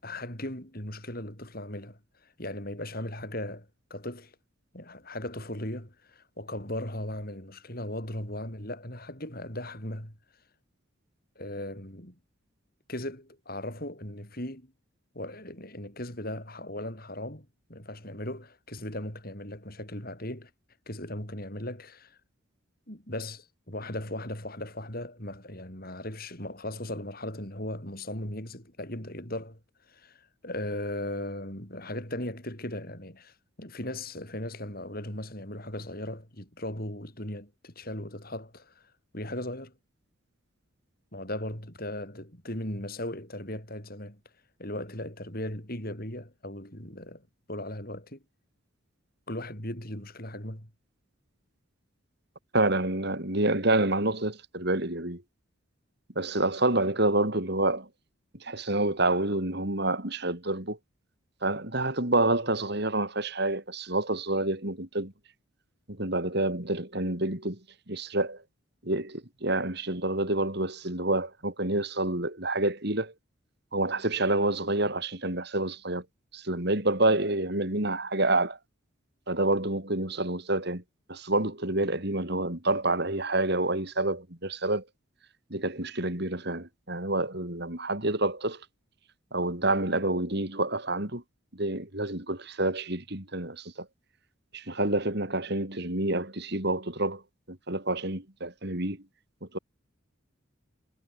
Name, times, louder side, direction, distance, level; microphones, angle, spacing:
voice 1, 0.0-4.3 4.7-10.2 11.4-12.2 12.9-14.7 15.1-20.5 20.9-22.2 22.9-39.7 41.1-44.2 44.6-48.2 49.3-50.7, left 1 dB, 45° left, 7.8 m, -38 dB
voice 2, 52.5-55.2 56.2-57.9 58.4-60.8 61.4-65.1 65.9-67.6 67.9-68.4 68.8-73.1 73.7-76.1 76.3-78.6 79.3-80.8 81.1-84.8 85.5-88.7 89.3-91.2 91.5-93.9 94.5-97.2 97.5-99.0 99.4-99.6, right 2 dB, 50° right, 3.7 m, -28 dB
head